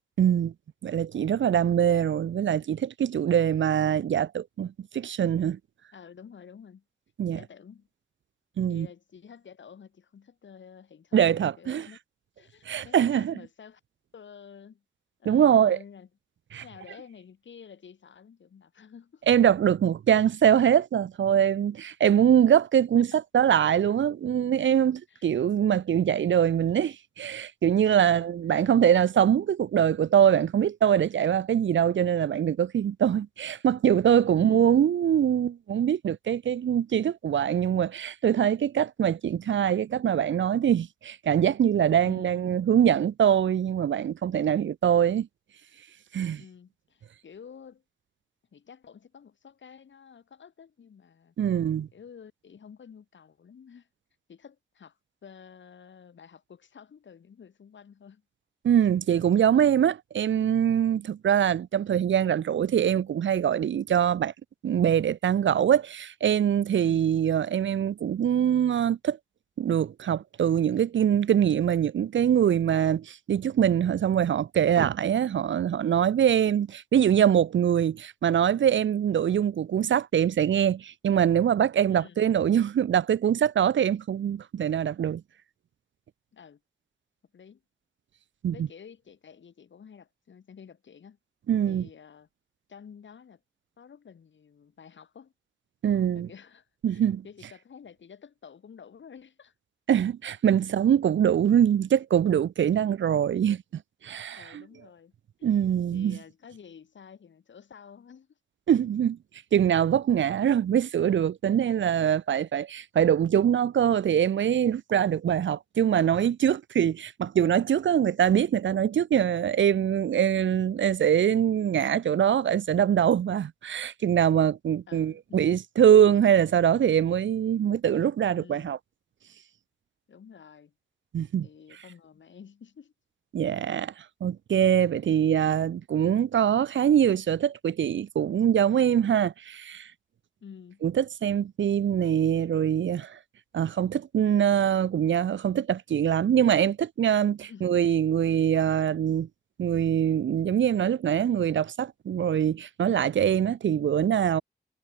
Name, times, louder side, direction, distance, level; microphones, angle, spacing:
voice 1, 0.2-0.5 0.8-5.6 7.2-7.4 8.6-8.9 11.1-11.9 12.7-13.3 15.2-15.8 16.5-16.6 19.3-45.3 46.1-46.4 51.4-51.9 58.6-64.3 64.6-69.2 69.6-85.2 88.4-88.5 91.5-91.9 95.8-96.3 96.8-97.2 99.9-104.6 105.4-106.2 108.7-109.2 109.5-128.8 131.1-131.5 133.3-139.9 140.8-143.2 143.5-149.3 149.6-154.4, right 9 dB, 85° right, 0.7 m, -23 dB
voice 2, 5.9-6.8 7.3-7.9 8.7-12.0 12.4-13.8 14.1-14.8 15.2-16.1 16.6-19.2 23.1-23.2 25.1-25.3 28.0-28.9 34.3-34.8 42.0-42.4 46.4-47.8 48.5-51.3 51.9-53.9 54.3-58.2 66.8-67.2 81.9-82.2 86.3-86.6 87.3-87.6 88.5-91.2 91.6-92.3 92.7-93.4 93.8-95.3 96.1-99.5 104.3-105.5 105.9-108.4 124.9-125.4 128.3-128.7 130.1-130.7 131.4-132.9 140.4-140.8 147.5-147.9, left 7 dB, 80° left, 4.8 m, -50 dB
wide cardioid pair, 95°, 19 cm